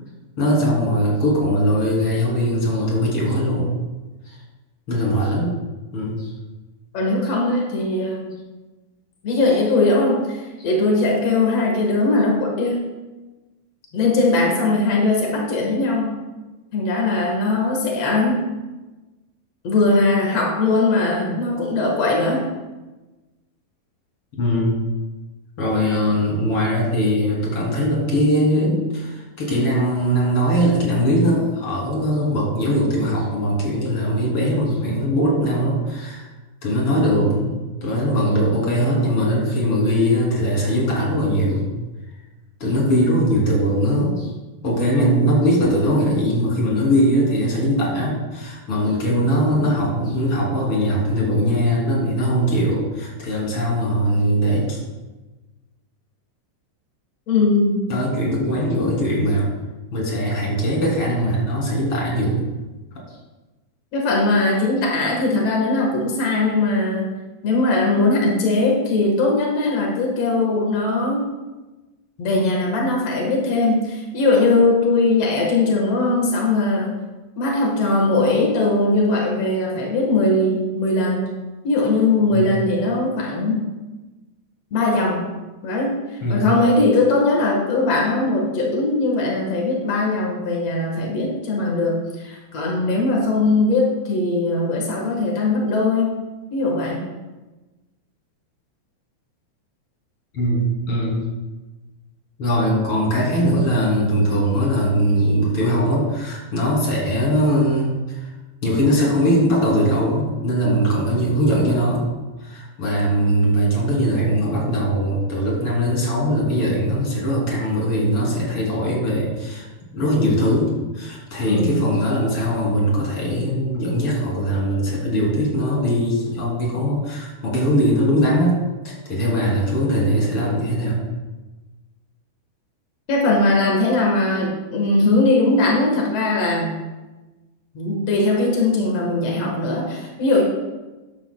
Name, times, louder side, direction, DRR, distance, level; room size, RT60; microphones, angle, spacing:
voice 1, 0.4-3.8 4.3-4.4 4.9-5.5 5.9-6.3 24.4-24.7 25.6-36.3 36.6-41.7 42.6-44.3 44.6-54.8 57.9-59.5 59.9-62.4 82.3-82.4 86.2-86.5 100.3-101.2 102.4-108.3 108.6-112.1 112.4-119.7 119.9-128.6 128.8-131.1, equal, 35° left, -3 dB, 3.1 m, -20 dB
voice 2, 6.9-8.4 9.2-12.8 13.9-16.1 16.7-18.5 19.6-22.4 57.3-57.9 63.9-67.2 67.4-71.2 72.2-77.0 77.4-81.4 81.6-83.7 84.7-85.3 85.6-96.2 96.5-97.1 121.5-121.8 133.1-136.8 137.7-140.4, left 2 dB, 80° left, -1 dB, 1.4 m, -20 dB
13.0 x 11.5 x 2.3 m, 1.1 s
omnidirectional pair, 5.4 m